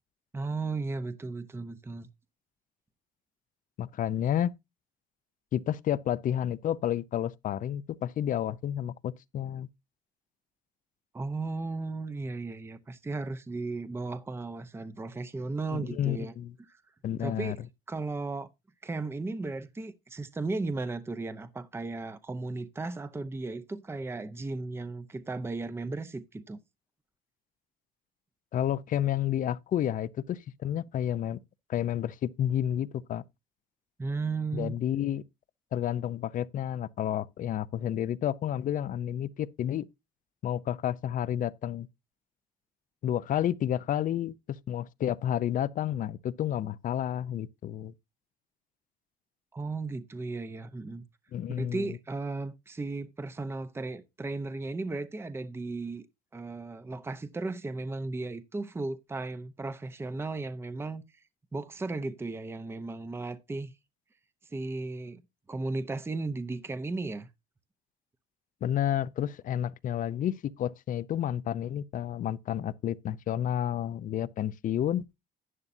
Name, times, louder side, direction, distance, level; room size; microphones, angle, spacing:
voice 1, 0.3-2.1 11.1-16.3 16.7-16.8 17.2-17.5 17.9-18.5 18.8-26.6 34.0-34.8 49.5-51.0 51.6-56.1 56.3-61.0 61.5-63.7 64.5-65.2 65.5-67.3, right 3 dB, 15° right, 0.7 m, -35 dB
voice 2, 3.8-4.5 5.5-9.7 15.7-16.5 17.0-17.6 28.5-31.4 31.7-33.2 34.5-35.2 35.7-39.9 40.4-41.9 43.0-47.9 51.3-52.0 68.6-75.0, left 10 dB, 55° left, 0.6 m, -30 dB
11.0 x 9.6 x 2.7 m
cardioid pair, 110°, 17 cm